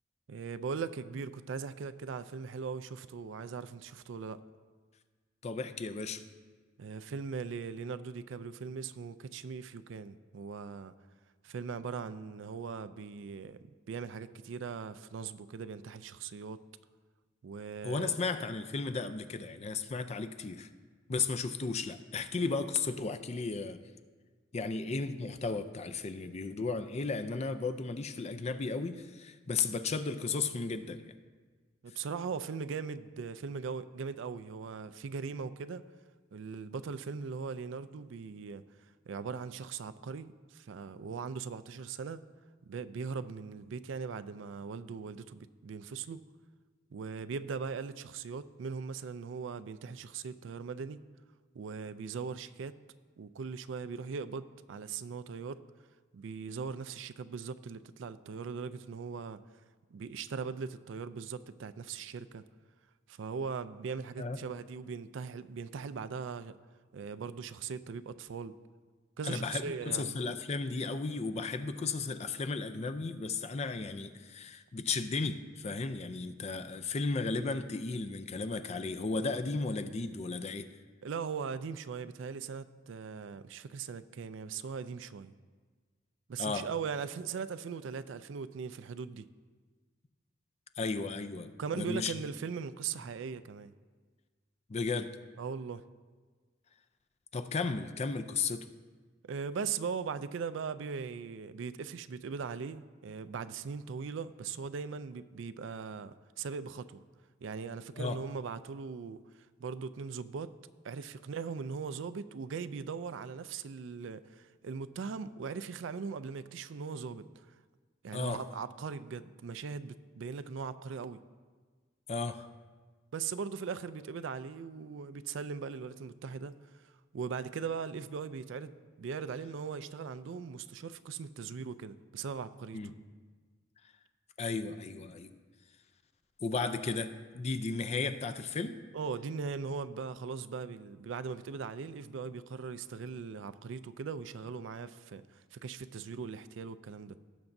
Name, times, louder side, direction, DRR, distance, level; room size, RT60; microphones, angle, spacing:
voice 1, 0.3-4.4 6.8-10.9 11.4-16.6 17.4-18.2 31.8-35.9 36.3-38.6 39.1-42.2 42.6-46.2 46.9-51.0 51.5-52.7 53.2-55.6 56.1-59.4 59.9-62.4 63.1-66.6 66.9-68.5 69.2-70.1 81.0-85.3 86.3-89.3 91.6-93.7 95.4-95.8 99.2-107.0 107.4-109.2 109.6-110.5 110.8-117.2 118.0-121.2 123.1-126.6 126.8-132.8 138.9-147.2, right 5 dB, 70° right, 13 dB, 0.4 m, -39 dB
voice 2, 5.4-6.2 17.8-20.7 21.1-23.8 24.5-31.1 64.2-64.4 69.2-80.7 86.4-86.7 90.8-92.1 94.7-95.1 97.3-98.7 108.0-108.2 118.1-118.4 122.1-122.5 132.7-132.9 134.4-135.3 136.4-138.8, left 4 dB, 35° left, 9 dB, 0.5 m, -34 dB
18.0 x 7.1 x 2.6 m, 1.4 s
head